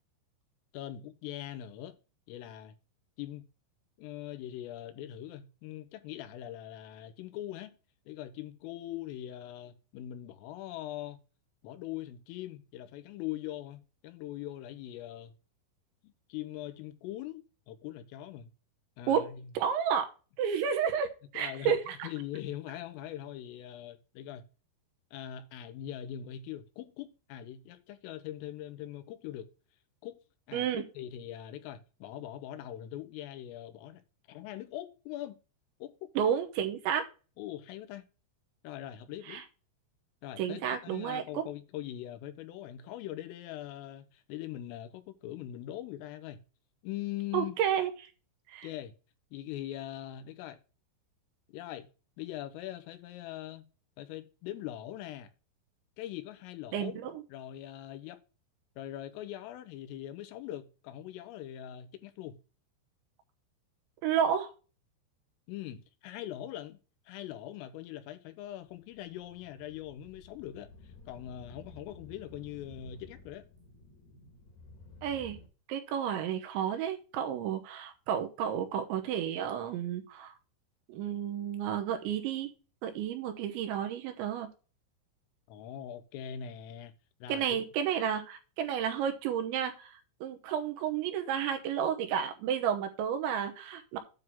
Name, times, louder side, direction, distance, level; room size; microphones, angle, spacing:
voice 1, 0.7-2.0 2.3-2.8 3.2-3.4 4.0-7.8 8.1-11.2 11.6-15.3 16.0-18.5 19.0-19.4 21.4-21.8 22.0-24.5 25.1-29.5 30.0-30.2 30.5-30.7 31.0-34.0 34.3-35.4 35.8-36.3 37.4-38.1 38.6-39.4 40.2-46.4 46.8-47.6 48.6-49.0 49.3-50.6 51.5-51.9 52.2-53.7 54.0-55.3 56.0-57.0 57.3-58.2 58.8-62.4 65.5-66.8 67.1-70.7 71.1-73.5 85.5-86.9 87.2-87.6, left 12 dB, 85° left, 3.6 m, -42 dB
voice 2, 19.5-20.1 20.4-22.1 30.5-30.8 36.2-37.1 39.3-39.4 40.4-41.4 47.3-47.9 48.5-48.7 56.7-57.2 64.0-64.5 75.0-75.4 75.7-80.3 80.9-82.5 82.8-84.5 87.3-94.0, right 8 dB, 75° right, 3.1 m, -31 dB
sound 1, 68.7-75.5, left 2 dB, 65° left, 3.1 m, -54 dB
9.5 x 3.7 x 6.0 m
omnidirectional pair, 5.9 m